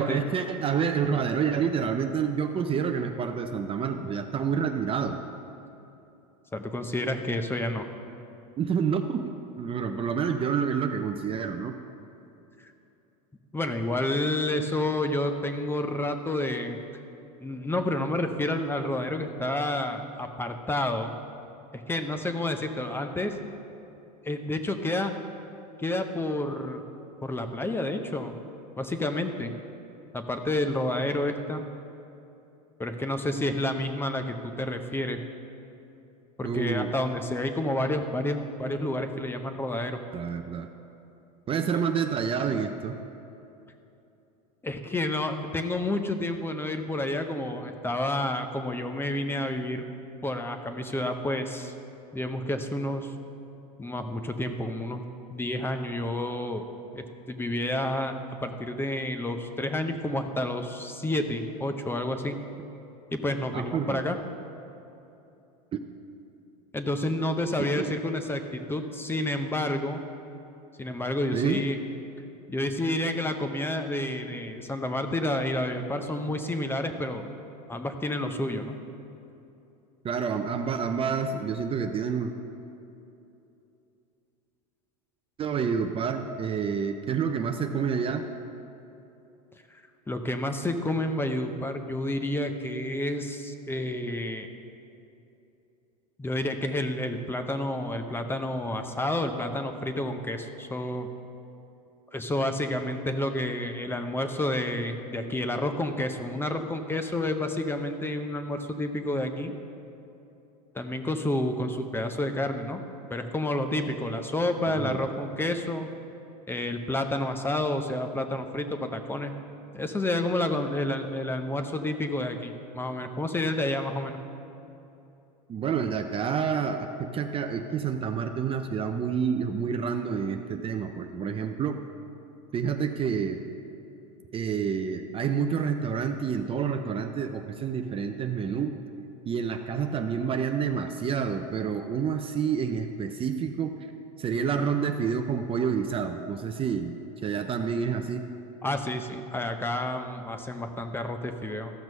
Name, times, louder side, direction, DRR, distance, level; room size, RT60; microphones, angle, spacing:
voice 1, 0.0-5.2 8.6-9.2 9.6-11.7 36.4-36.9 40.1-40.7 41.5-43.0 63.5-64.1 65.7-65.8 67.6-67.9 71.3-71.6 80.0-82.3 85.4-88.2 114.7-115.1 125.5-131.8 132.5-133.4 134.3-138.7 139.3-143.8 144.2-146.9 147.2-148.3, right 6 dB, 25° right, 6 dB, 0.5 m, -28 dB
voice 2, 6.5-7.8 13.5-16.8 17.4-21.1 21.7-23.4 24.2-25.1 25.8-26.8 27.2-28.3 28.8-29.5 30.1-31.6 32.8-35.2 36.4-40.0 44.6-49.8 50.2-51.7 52.1-53.1 53.8-55.0 55.3-56.6 56.9-58.1 58.4-62.4 63.1-64.2 66.7-70.0 70.8-71.8 72.5-77.3 77.7-78.8 90.1-94.5 96.2-101.1 102.1-109.5 110.7-112.8 113.1-115.9 116.5-119.3 119.7-124.2 148.6-151.7, left 1 dB, 10° left, 7 dB, 0.7 m, -30 dB
14.0 x 6.0 x 5.4 m, 2.8 s
hypercardioid pair, 90°, 20 cm